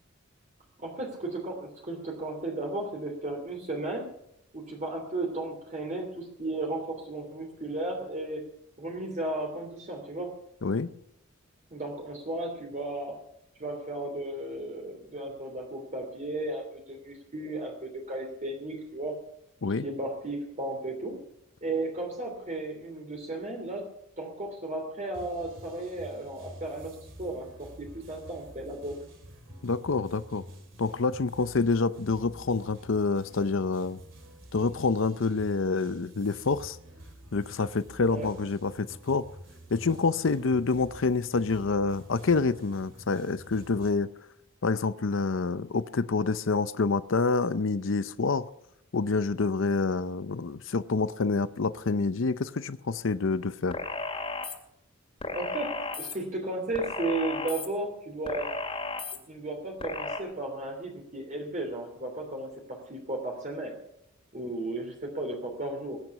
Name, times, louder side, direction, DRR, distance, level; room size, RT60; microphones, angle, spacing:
voice 1, 0.8-4.1 4.5-8.4 8.8-10.3 11.7-13.2 13.6-19.2 19.8-21.2 21.6-23.9 24.2-29.0 38.1-38.3 55.3-58.5 59.1-63.7 64.3-66.0, right 2 dB, 35° right, 1 dB, 3.1 m, -34 dB
sound 1, 25.1-43.9, equal, 65° right, 3.6 m, -49 dB
voice 2, 29.6-30.4 30.8-34.0 34.5-36.8 37.3-39.3 39.7-44.1 44.6-48.5 48.9-53.8, left 4 dB, 65° left, 13 dB, 0.6 m, -27 dB
sound 2, 53.7-54.5 55.2-56.1 56.7-57.7 58.3-59.2 59.8-60.2, left 3 dB, 30° left, 2.6 m, -34 dB
21.5 x 9.3 x 6.0 m, 0.78 s
head